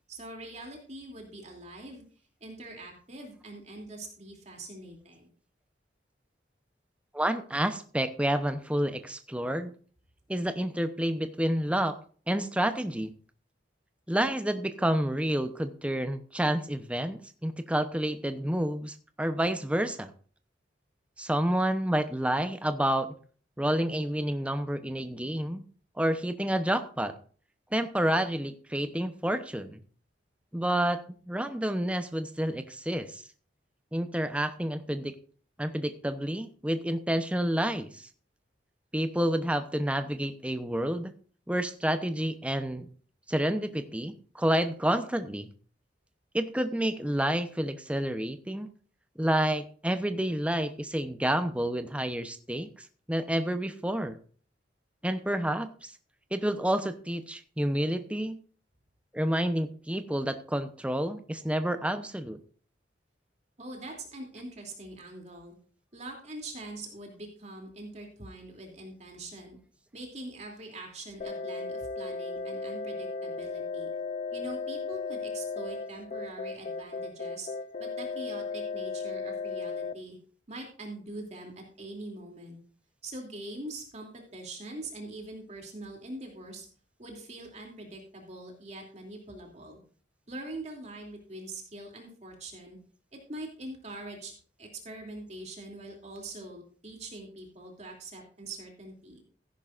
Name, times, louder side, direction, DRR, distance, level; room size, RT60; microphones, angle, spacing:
voice 1, 0.1-2.0 2.4-5.3 63.6-65.5 65.9-69.6 69.9-73.9 74.3-77.5 77.8-80.2 80.5-82.6 83.0-86.7 87.0-89.8 90.3-92.8 93.1-94.3 94.6-99.2, right 2 dB, 40° right, 1 dB, 2.8 m, -43 dB
voice 2, 7.1-9.7 10.3-12.0 12.3-13.1 14.1-20.1 21.2-23.1 23.6-25.6 26.0-27.1 27.7-29.8 30.5-33.2 33.9-35.1 35.6-38.1 38.9-41.1 41.5-42.9 43.3-45.5 46.3-48.7 49.2-54.2 55.0-55.9 56.3-58.4 59.1-62.4, right 1 dB, 5° right, 8 dB, 0.8 m, -29 dB
sound 1, 71.2-79.9, left 4 dB, 40° left, 0.6 m, -36 dB
15.0 x 10.5 x 2.5 m, 0.42 s
head